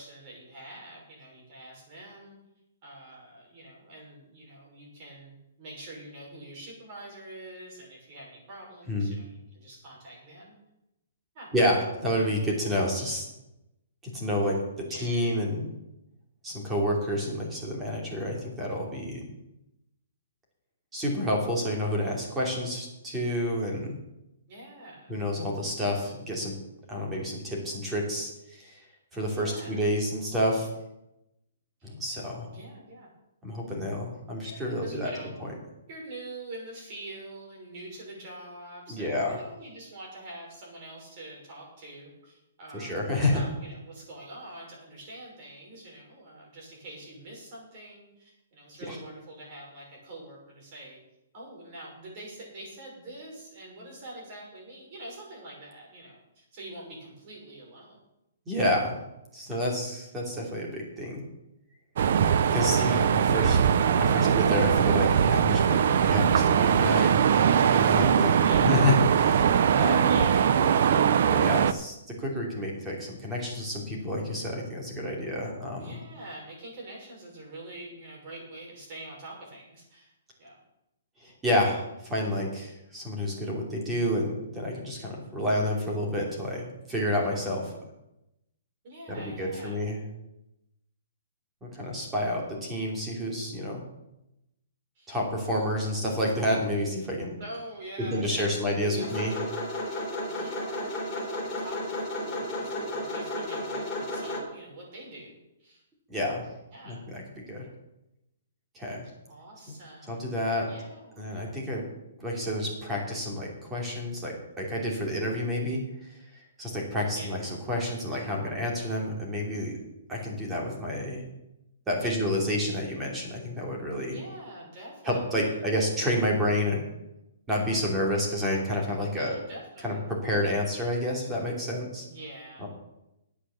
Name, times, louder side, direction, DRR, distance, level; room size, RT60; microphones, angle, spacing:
voice 1, 0.0-2.4 2.8-10.6 11.3-11.5 14.9-15.4 24.5-25.1 29.3-29.8 31.8-32.0 32.5-33.1 34.4-35.4 35.9-51.0 51.3-58.0 68.4-68.8 69.6-71.0 75.8-80.1 80.4-80.6 88.8-89.8 95.0-95.1 97.4-99.2 100.3-105.8 106.7-107.1 109.3-111.3 117.1-117.3 122.0-122.2 124.1-125.6 129.1-130.0 132.1-132.7, right 1 dB, 35° right, -2 dB, 5.7 m, -45 dB
voice 2, 11.5-13.3 14.0-14.6 14.9-15.7 16.4-19.3 20.9-24.0 25.1-26.5 26.9-28.8 29.1-30.7 31.8-32.5 33.4-35.1 35.4-35.5 38.9-39.4 42.7-43.4 48.9-49.0 58.5-58.9 59.3-61.2 62.5-63.6 63.9-67.2 67.7-70.0 71.3-76.0 81.2-87.7 89.1-90.0 91.6-93.8 95.1-97.4 98.1-99.3 106.1-106.4 106.8-107.2 107.5-107.7 108.7-109.1 110.1-110.7 111.2-111.8 112.2-116.1 116.6-119.7 120.1-121.2 121.9-124.1 125.0-126.8 127.5-129.3 129.8-132.1 132.6-132.7, left 1 dB, 10° right, -2 dB, 2.9 m, -29 dB
sound 1, 62.0-71.7, right 8 dB, 50° right, 0.7 m, -21 dB
sound 2, 99.0-104.4, left 1 dB, 10° left, 3.2 m, -33 dB
11.5 x 8.5 x 6.9 m, 0.88 s
hypercardioid pair, 170°, 0 cm